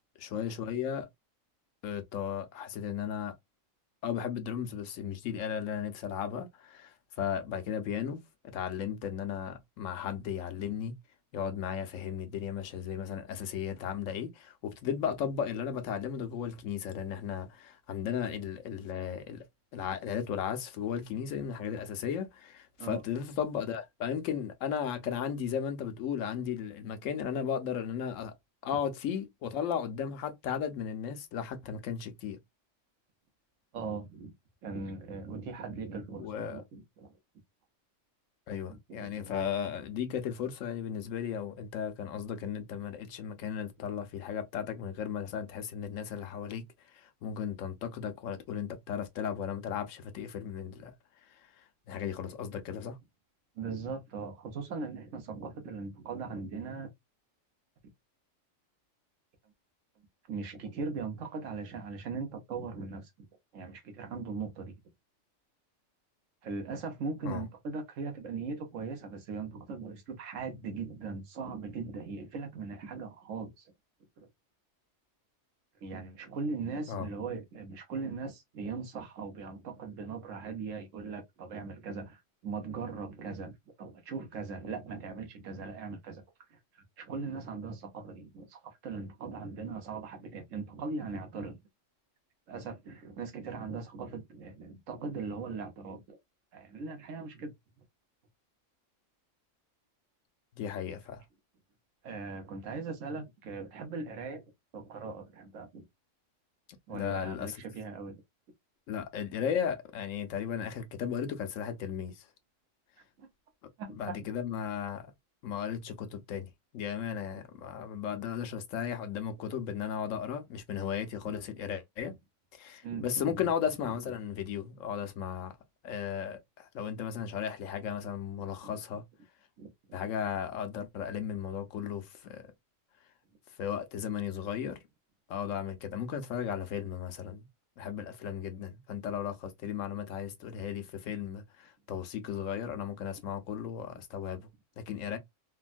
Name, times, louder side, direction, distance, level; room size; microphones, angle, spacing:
voice 1, 0.2-1.1 1.8-3.3 4.0-8.2 8.5-10.9 11.3-19.4 19.7-28.3 28.6-32.4 36.2-36.6 38.5-46.6 46.9-50.9 51.9-53.0 67.2-67.4 76.9-77.1 100.5-101.2 106.9-107.6 108.9-112.3 113.9-115.1 115.4-122.1 122.5-125.5 125.8-129.0 129.9-132.5 133.6-134.8 135.3-137.5 137.8-144.5 144.8-145.2, left 8 dB, 85° left, 1.0 m, -35 dB
voice 2, 33.7-34.3 34.6-37.1 38.7-39.3 53.6-56.9 60.3-63.3 63.5-64.7 66.4-73.7 74.2-74.3 75.8-86.2 86.5-86.6 87.0-91.6 92.5-96.2 96.5-97.5 102.0-104.4 104.7-105.9 106.9-108.2 113.2-113.3 113.8-114.3 122.8-123.4 129.6-130.0, right 4 dB, 80° right, 1.2 m, -39 dB
3.5 x 2.2 x 2.4 m
omnidirectional pair, 1.3 m